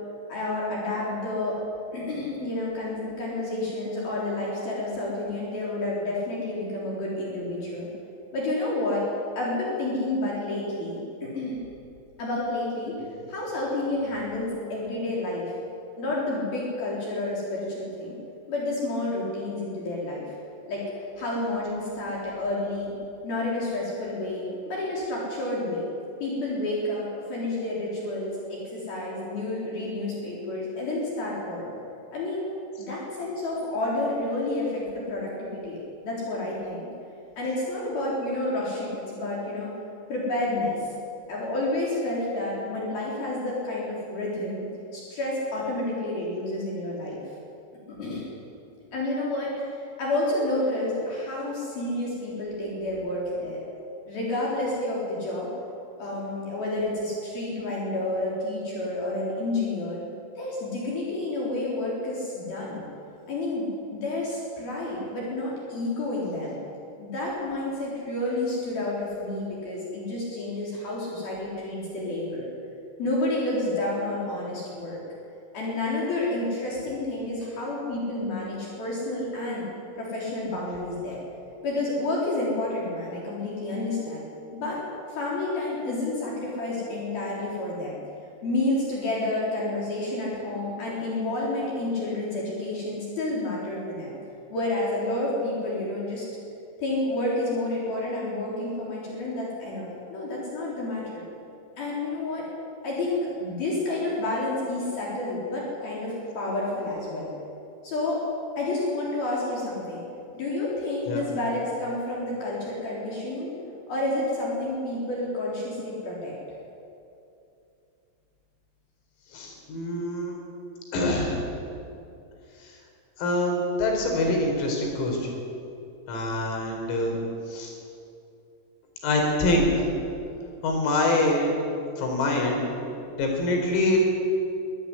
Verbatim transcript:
or adapt the you know con- conversations or the lifestyle of South Indian, they would have definitely become a good individual. But you know what? I've been thinking about lately about lately how South Indian handles everyday life, not the big culture or a spiritual thing, but the small routines into their life. Like how mornings start early, not in a stressful way, but in a structured way. People wake up, finish their rituals, exercise, new, read newspapers, and then start work. I mean, that sense of order really affects the productivity. That's what I think. And it's not about, you know, rushing, it's about, you know, preparedness. I've always felt that when life has that kind of rhythm, stress automatically reduces in your life. And you know what? I've also noticed how serious people take their work there, regardlessly of the job. Um, whether it's a street vendor, a teacher, or an engineer, there's dignity in a way work is done. I mean, there's pride, but not ego in them. That mindset really stood out of me because it just changes how society treats the labor. Nobody looks down on honest work. And another interesting thing is how people manage personal and professional boundaries there. Because work is important, man, I completely understand. But family time isn't sacrificed entirely for them. Meals together, conversation at home, and involvement in children's education still matter to them. Whereas a lot of people, you know, just think work is more important, I'm working for my children, that's enough. No, that's not the matter. And you know what? I think this kind of balance is subtle but kind of powerful as well. So I just want to ask you something. Do you think Yeah. this balance comes from the culture conditioning or is it something people consciously protect? Mm, um, that's a very interesting question, and uh, I think from my from my end, definitely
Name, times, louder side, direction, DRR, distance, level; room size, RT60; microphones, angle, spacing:
voice 1, 0.3-1.6 1.9-7.9 8.3-9.1 9.4-11.6 12.2-15.5 16.0-18.2 18.5-20.3 20.7-22.9 23.2-25.9 26.2-31.7 32.1-32.5 32.8-36.9 37.4-39.7 40.1-40.9 41.3-44.7 44.9-47.3 47.9-48.2 48.9-53.6 54.1-55.5 56.0-60.0 60.4-62.8 63.3-66.6 67.0-72.5 73.0-75.0 75.5-79.7 80.0-81.2 81.6-84.2 84.5-84.8 85.1-88.0 88.4-94.1 94.5-96.3 96.8-101.2 101.8-102.5 102.8-107.3 107.8-108.3 108.6-110.0 110.3-113.5 113.9-116.3, left 2 dB, 50° left, -5 dB, 5.4 m, -30 dB
voice 2, 119.3-120.4 120.9-121.4 122.6-122.8 123.2-125.2 126.1-127.2 127.5-127.7 129.0-129.9 130.6-131.5 132.0-132.7 133.2-134.0, left 2 dB, 85° left, 1 dB, 7.0 m, -25 dB
24.5 x 14.0 x 9.8 m, 2.6 s
omnidirectional pair, 5.9 m